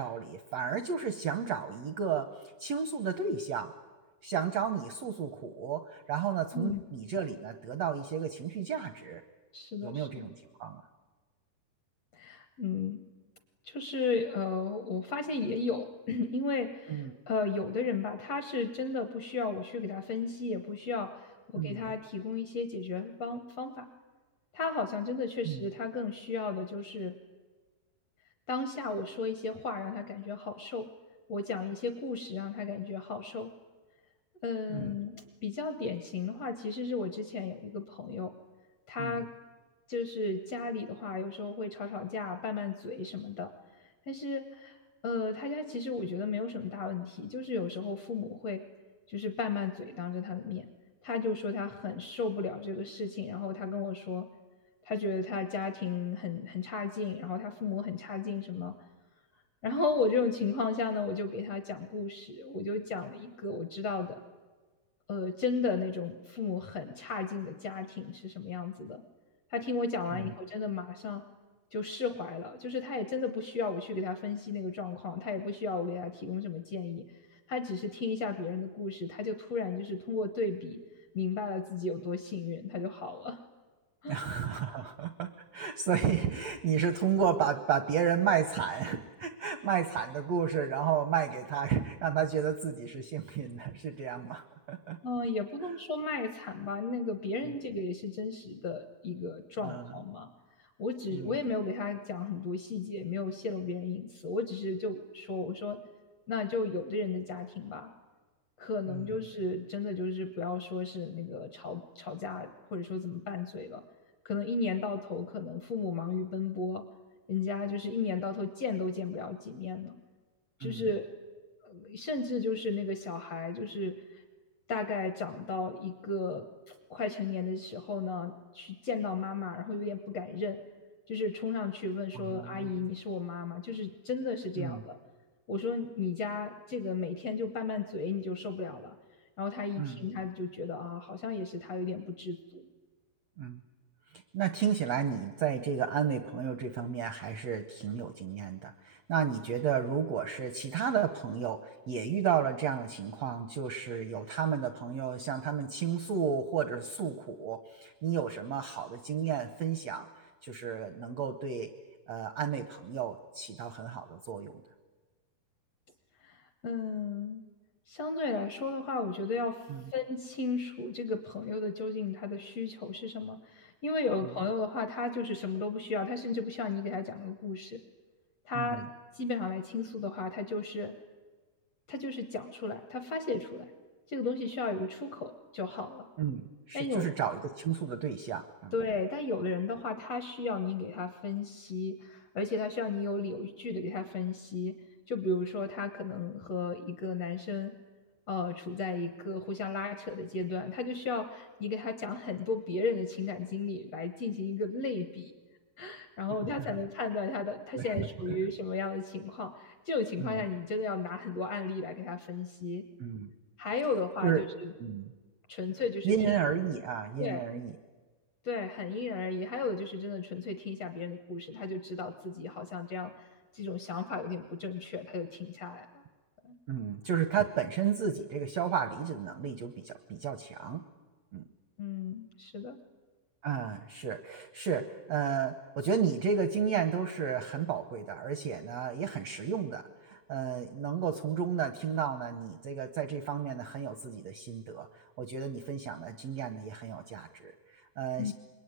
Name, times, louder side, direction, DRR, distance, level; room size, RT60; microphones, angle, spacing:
voice 1, 0.0-3.7 4.2-9.2 9.8-10.3 10.6-10.8 16.9-17.1 21.5-21.9 25.4-25.6 34.7-34.9 39.0-39.2 70.1-70.3 84.1-95.0 97.4-97.5 99.6-99.9 101.1-101.3 108.9-109.1 120.6-120.9 132.1-132.7 134.6-134.8 139.8-140.0 143.4-143.6 144.1-161.7 162.1-164.5 169.7-169.9 178.5-178.8 186.2-188.7 206.4-206.8 207.7-208.1 210.2-210.4 213.0-213.3 214.2-214.4 214.8-215.1 216.0-217.7 226.7-230.8 231.3-231.4 233.4-248.3, right 8 dB, 80° right, 9 dB, 1.4 m, -32 dB
voice 2, 9.5-10.3 12.1-13.0 13.7-23.9 24.5-27.2 28.5-30.9 31.3-33.5 34.4-38.3 38.9-39.3 39.9-43.5 44.1-44.8 45.0-48.6 49.1-50.7 51.0-54.3 54.8-58.7 59.6-64.2 65.1-69.0 69.5-71.2 71.7-77.0 77.3-80.8 81.1-83.4 84.0-84.2 95.0-100.3 100.6-105.8 106.3-107.9 108.6-113.8 114.2-116.8 117.3-120.0 120.6-121.1 121.6-124.2 124.7-130.6 131.1-135.0 135.5-138.9 139.4-142.7 166.2-167.4 167.9-177.8 178.4-178.8 179.1-180.9 181.9-183.7 184.1-186.1 186.7-187.1 188.7-194.8 195.1-197.7 198.3-205.3 205.8-212.8 213.6-214.7 215.5-216.3 217.2-217.4 218.4-223.3 223.5-226.0 226.4-226.5 231.8-232.8 248.1-248.3, left 4 dB, 65° left, 7 dB, 1.6 m, -34 dB
26.5 x 22.5 x 9.6 m, 1.3 s
omnidirectional pair, 4.5 m